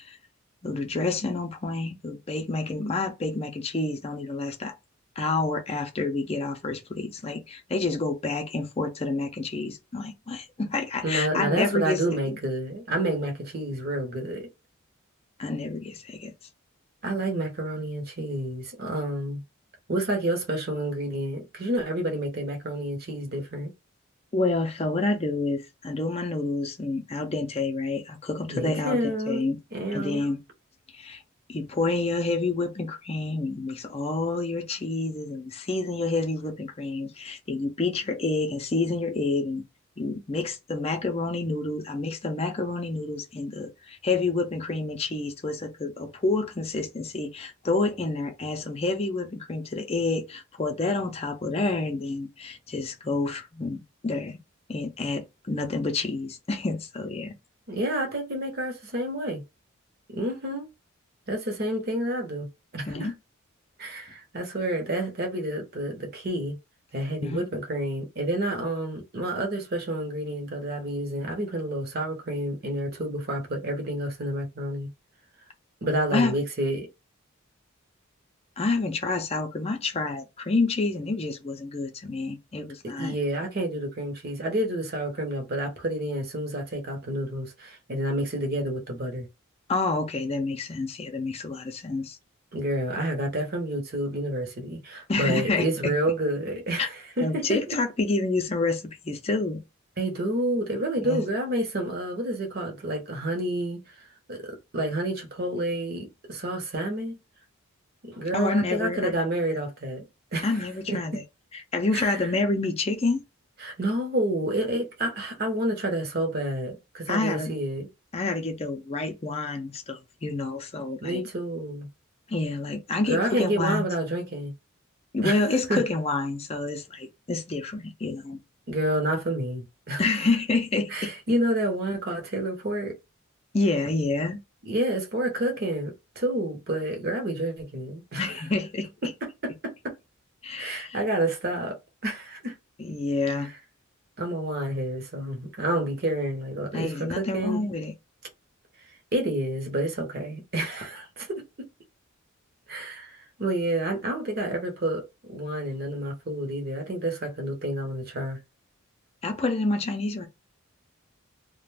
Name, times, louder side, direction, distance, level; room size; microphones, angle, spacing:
voice 1, 0.6-4.7 5.2-12.4 15.4-16.3 24.3-29.0 29.3-29.6 29.9-30.4 30.9-31.2 31.5-39.6 40.0-54.4 54.7-57.4 62.9-63.1 67.2-67.5 76.1-76.3 78.6-83.1 89.7-92.2 95.1-95.9 96.8-96.9 97.2-99.6 101.0-101.2 108.3-109.1 110.4-111.2 111.5-113.2 117.1-117.5 118.1-121.2 122.3-123.9 125.1-128.4 130.0-131.1 133.5-134.4 138.2-138.9 140.4-141.0 142.8-143.5 146.7-147.9 159.2-160.3, left 3 dB, 30° left, 0.5 m, -28 dB
voice 2, 11.0-14.5 17.0-19.4 19.9-23.7 28.5-29.4 29.7-30.2 57.7-59.4 60.1-60.7 61.3-62.5 62.7-63.1 63.8-66.6 66.9-74.9 75.8-76.9 82.8-89.3 92.5-97.6 100.0-107.1 108.0-110.0 110.3-110.5 110.9-111.0 111.9-112.2 113.6-117.9 121.0-121.9 123.1-124.5 125.2-125.4 125.7-125.8 128.7-130.0 130.9-133.0 134.7-138.3 139.0-139.1 139.4-139.9 140.6-141.8 142.0-142.5 143.3-143.5 144.2-147.6 149.1-151.7 152.7-158.4, right 1 dB, 45° right, 0.8 m, -29 dB
2.4 x 2.2 x 3.3 m
head